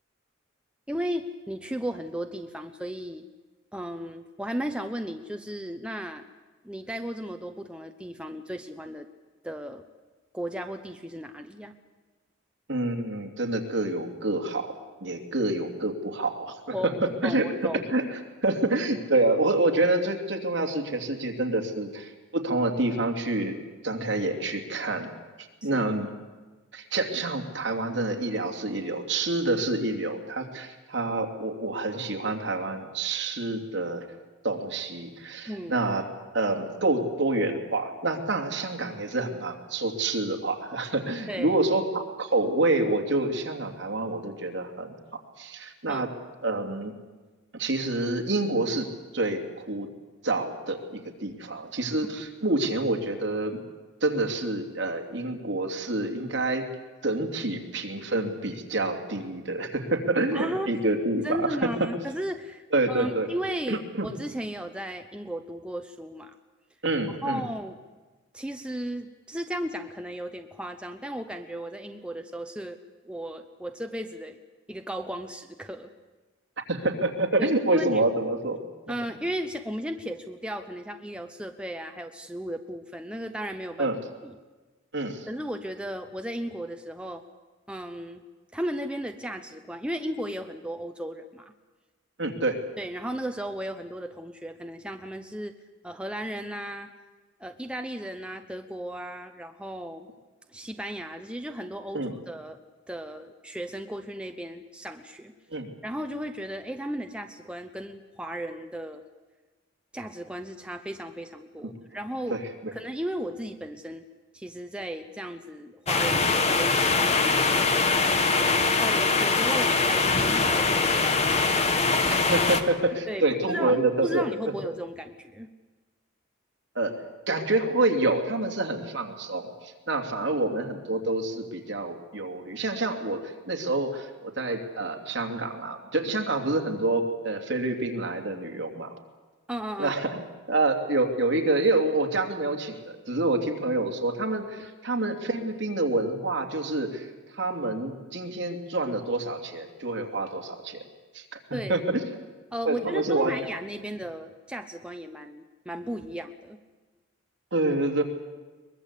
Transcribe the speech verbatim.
因为你去过很多地方，所以嗯，我还蛮想问你，就是那你待过这么多不同的地方，你最喜欢的的国家或地区是哪里呀？嗯，真的各有各好，也各有各不好。哦，我懂，我懂。对啊，我我觉得最最重要是全世界真的是不同的地方去张开眼去看。是，那像像台湾真的医疗是一流，吃的是一流。它它我我很喜欢台湾吃的东西，嗯，那呃够多元化。那当然香港也是很棒，说吃的话，如果对，说口味，我就香港、台湾我都觉得很好。那嗯，嗯，其实英国是最枯燥的一个地方。其实目前我觉得真的是呃，英国是应该整体评分比较低的 啊，一个地方。真的吗？可是，对对嗯，因对，为我之前也有在英国读过书嘛，然嗯嗯后其实就是这样讲可能有点夸张，但我感觉我在英国的时候是我我这辈子的一个高光时刻，就是因为你为什么要这么说？嗯，因为先我们先撇除掉可能像医疗设备啊，还有食物的部分，那个当然没有办法比。嗯可是嗯我觉得我在英国的时候，嗯，他们那边的价值观，因为英国也有很多欧洲人嘛，嗯，对，对，然后那个时候我有很多的同学，可能像他们是呃荷兰人呐、呃意大利人呐、德国啊，然后西班牙这些，就很多欧洲嗯的的学生过去那边上学，然嗯后就会觉得，诶，他们的价值观跟华人的价值观是差非常非常多的。然嗯，后对对，可能因为我自己本身，其实在这样子华人社会里面长大，然后有时候我在家里面会煮饭。对，对不知中国人的道不知道你会不会有特色。这种感觉？呃，感觉会有，他们是很放松，那反而我们很多都是比较忧虑。像像我那时候我在呃香港啊，就香港不是很多呃菲律宾来的女佣嘛，嗯那嗯嗯，呃有有一个，因为我家是没有请的，只是我听朋友说，他们他们菲律宾的文化就是他们今天赚了多少钱就会花多少钱，对，呃，我对，他们是觉得东南亚完那边的价值观也蛮蛮不一样的。对对对，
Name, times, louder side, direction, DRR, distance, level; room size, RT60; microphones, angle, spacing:
voice 1, 0.9-3.2 3.7-6.2 6.6-9.1 9.4-9.8 10.3-11.7 16.7-17.8 25.6-25.8 35.5-35.8 41.3-41.6 45.9-46.1 52.1-52.3 60.3-60.8 61.2-66.4 67.1-67.8 68.3-74.4 74.7-75.9 77.4-78.0 78.9-83.9 84.2-84.3 85.3-87.2 87.7-88.2 88.5-91.5 92.8-95.5 95.8-96.9 97.4-100.1 100.5-102.6 102.9-109.0 109.9-112.4 112.7-114.1 114.3-118.4 118.8-121.0 123.1-125.5 139.5-139.9 151.5-151.8 152.5-156.6, equal, 5° right, 5 dB, 0.8 m, -35 dB
voice 2, 12.7-14.7 15.0-16.5 17.0-17.5 17.9-23.5 23.8-25.1 25.4-26.1 26.7-34.0 34.4-36.0 36.3-45.0 45.4-46.1 46.4-46.9 47.5-48.9 49.1-49.9 50.2-50.8 51.2-53.6 54.0-56.7 57.0-61.7 62.7-63.3 63.7-64.1 66.8-67.4 76.7-78.7 83.8-84.0 84.9-85.3 92.2-92.6 101.9-102.2 105.5-105.7 112.3-112.7 122.1-124.2 126.7-126.9 127.3-138.9 139.8-140.2 140.5-147.1 147.3-150.8 151.1-152.0 152.6-153.3 157.5-158.0, right 2 dB, 60° right, 3 dB, 2.9 m, -27 dB
Storm and rain, 115.9-122.6, left 4 dB, 30° left, 1.4 m, -23 dB
22.5 x 21.5 x 8.3 m, 1.3 s
head